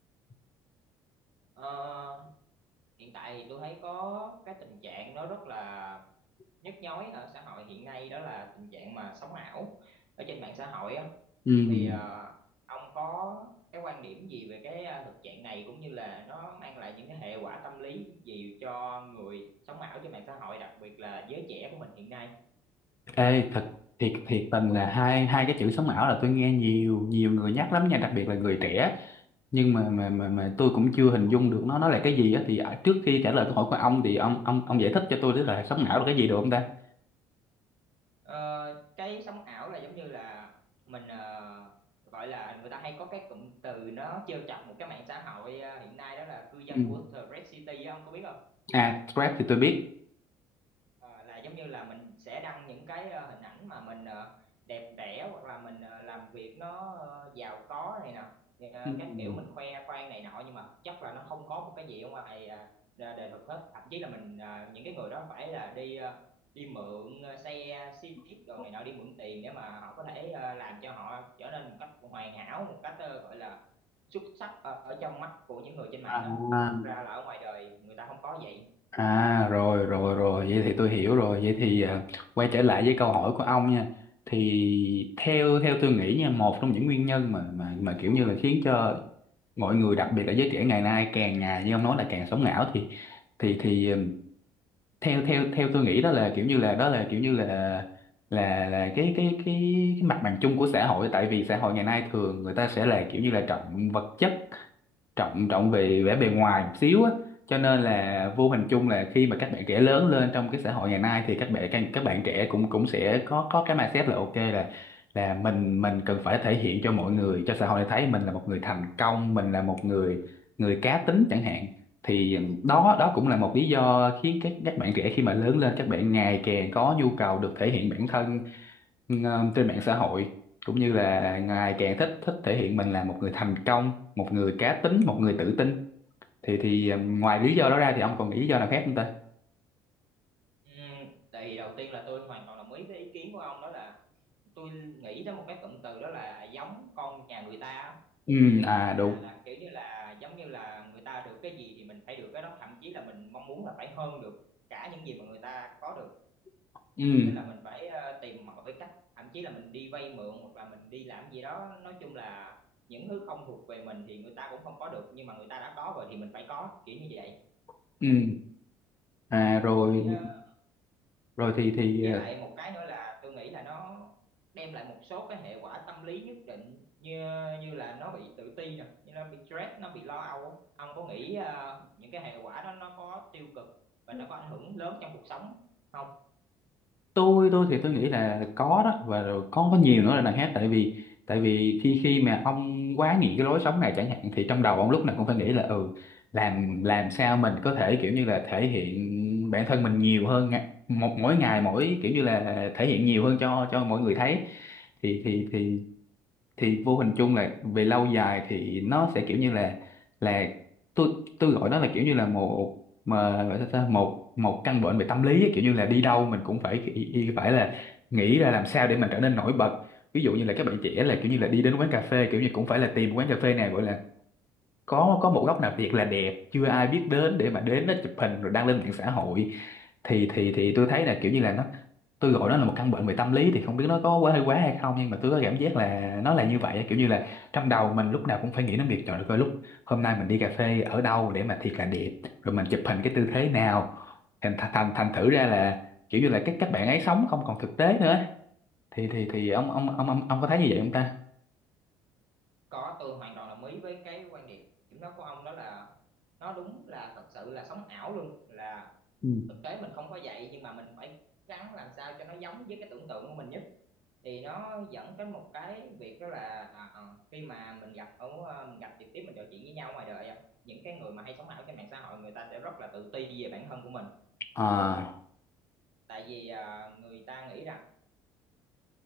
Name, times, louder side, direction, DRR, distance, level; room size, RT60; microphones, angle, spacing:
voice 1, 1.6-2.3 3.0-6.0 6.6-11.1 11.7-12.3 12.7-22.3 38.2-40.5 40.9-41.7 42.1-48.4 51.0-54.3 54.7-58.3 58.6-62.7 63.0-66.2 66.5-73.6 74.1-78.7 140.6-143.9 144.6-148.0 148.9-154.3 154.7-156.1 157.2-158.9 159.2-162.5 162.9-167.3 170.0-170.4 172.0-174.1 174.5-183.7 184.1-185.6 185.9-186.1 252.7-254.6 254.9-255.9 256.4-258.9 259.6-261.1 261.5-263.6 264.2-270.4 270.6-274.1 276.1-277.8, right 4 dB, 70° right, 3 dB, 0.7 m, -43 dB
voice 2, 11.5-12.0 23.2-23.6 24.0-29.2 29.5-36.6 46.7-46.9 48.7-49.8 58.9-59.3 76.1-76.9 78.9-83.9 84.3-89.0 89.6-94.1 95.0-97.8 98.3-104.7 105.2-107.2 107.5-120.2 120.6-121.7 122.0-128.8 129.1-130.3 130.7-135.8 136.4-139.1 148.3-149.2 157.0-157.4 168.0-168.4 169.3-170.2 171.4-172.2 184.1-184.2 187.2-200.6 200.9-205.8 206.6-209.7 210.2-210.5 211.0-212.7 213.1-219.8 220.1-224.0 224.9-231.7 232.2-242.1 242.4-244.1 244.4-245.8 246.1-248.3 248.9-251.1 259.2-259.4 274.6-275.2, left 5 dB, 30° left, 8 dB, 0.4 m, -25 dB
3.9 x 2.4 x 2.8 m, 0.63 s
hypercardioid pair, 65°, 10 cm